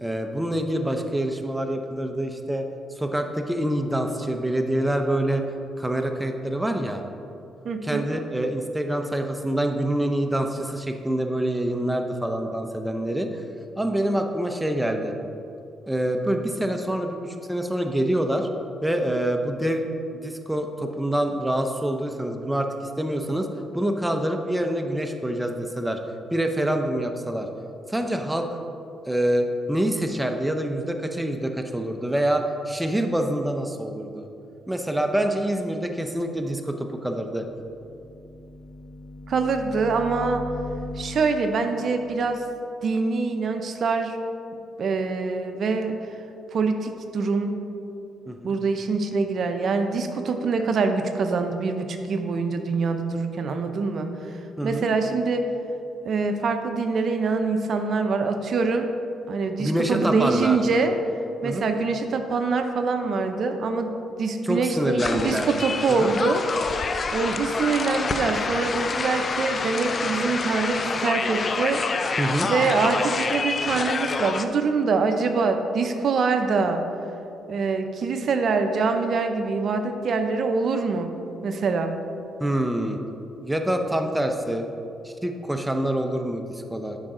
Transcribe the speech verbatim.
Ee, bununla ilgili başka yarışmalar yapılırdı. İşte sokaktaki en iyi dansçı, belediyeler böyle kamera kayıtları var ya. Hı hı. Kendi e, Instagram sayfasından günün en iyi dansçısı şeklinde böyle yayınlardı falan dans edenleri. Ama benim aklıma şey geldi. Ee, böyle bir sene sonra, bir buçuk sene sonra geliyorlar ve e, bu dev disco topundan rahatsız olduysanız, bunu artık istemiyorsanız bunu kaldırıp yerine güneş koyacağız deseler, bir referandum yapsalar. Sence halk e, neyi seçerdi ya da yüzde kaça yüzde kaç olurdu veya şehir bazında nasıl olurdu? Mesela bence İzmir'de kesinlikle disco topu kalırdı. Kalırdı ama şöyle bence biraz dini inançlar eee, ve politik durum Hı hı. burada işin içine girer. Yani disko topu ne kadar güç kazandı bir buçuk yıl boyunca dünyada dururken anladın mı? Hı hı. Mesela şimdi eee, farklı dinlere inanan insanlar var. Atıyorum hani disko Güneşe topu taparlardı. değişince Hı hı. mesela güneşe tapanlar falan vardı ama dis, Çok güneş değişti disko sinirlendiler. topu oldu. Ee, bir sinirlendiler. Sonra dediler ki demek ki bizim tanrımızı terk etti. Hı hı. Ve artık işte bir tanrımız var. Bu durumda acaba diskolarda, e, kiliseler, camiler gibi ibadet yerleri olur mu? Mesela. Hmm. Ya da tam tersi, şirk koşanlar olur mu diskolar?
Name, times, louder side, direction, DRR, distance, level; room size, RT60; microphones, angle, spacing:
voice 1, 0.0-2.7 3.0-5.4 5.8-7.0 7.8-13.4 13.8-15.1 15.9-18.5 18.8-19.9 20.1-22.7 23.0-23.5 23.7-26.0 26.3-27.5 27.9-28.5 29.1-34.3 34.7-37.5 48.3-48.5 54.6-54.9 59.6-60.6 61.4-61.7 64.4-65.5 65.9-66.1 72.2-72.5 82.4-83.0 83.4-84.7 85.0-87.0, right 1 dB, 5° right, 5 dB, 0.6 m, -26 dB
voice 2, 7.6-8.0 39.3-40.4 41.0-42.4 42.8-44.2 44.8-45.9 46.5-47.6 48.4-54.3 54.6-55.5 56.0-58.9 59.3-60.9 61.4-63.9 64.2-66.4 67.1-71.8 72.5-76.8 77.5-81.1 81.4-81.9, right 4 dB, 55° right, 6 dB, 0.7 m, -24 dB
sound 1, 37.4-42.2, left 1 dB, 20° left, 1.1 m, -38 dB
wyroby metalowe, 65.0-74.4, left 4 dB, 40° left, 0.5 m, -27 dB
12.0 x 5.2 x 3.8 m, 2.7 s
cardioid pair, 90°, 0 cm